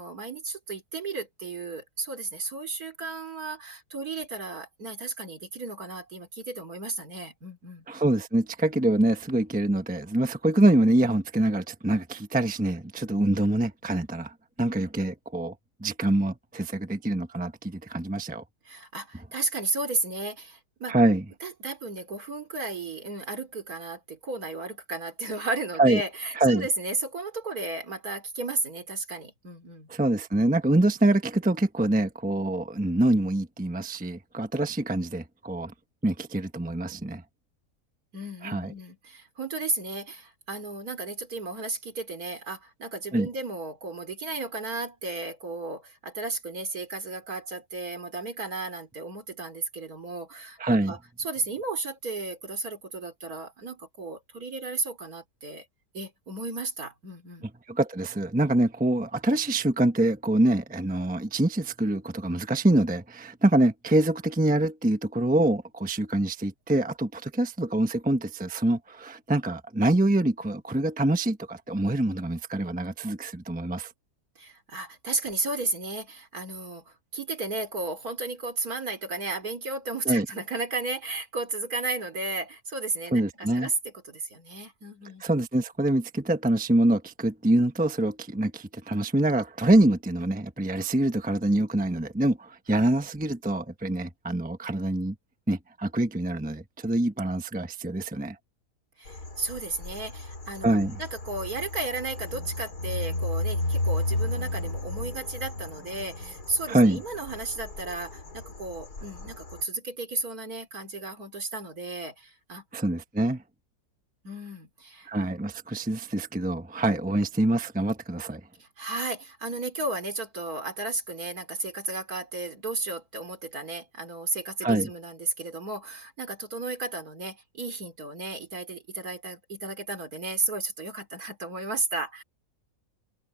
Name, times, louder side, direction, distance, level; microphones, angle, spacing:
voice 1, 0.0-7.8 18.7-21.0 21.4-29.9 38.1-55.6 55.9-57.5 74.4-85.2 99.0-112.6 114.2-115.1 118.6-132.2, right 3 dB, 60° right, 3.9 m, -34 dB
voice 2, 7.9-15.5 15.8-18.4 20.9-21.2 25.8-26.0 26.3-26.7 29.9-35.7 36.0-37.2 38.4-38.7 43.1-43.3 50.6-50.9 57.7-73.9 80.1-80.2 83.1-83.7 85.2-95.1 95.5-98.4 100.6-101.0 106.7-107.0 112.7-113.4 115.1-118.4 124.6-124.9, right 1 dB, 5° right, 0.9 m, -25 dB
sound 1, 99.1-109.6, left 2 dB, 70° left, 4.7 m, -33 dB
omnidirectional pair, 1.7 m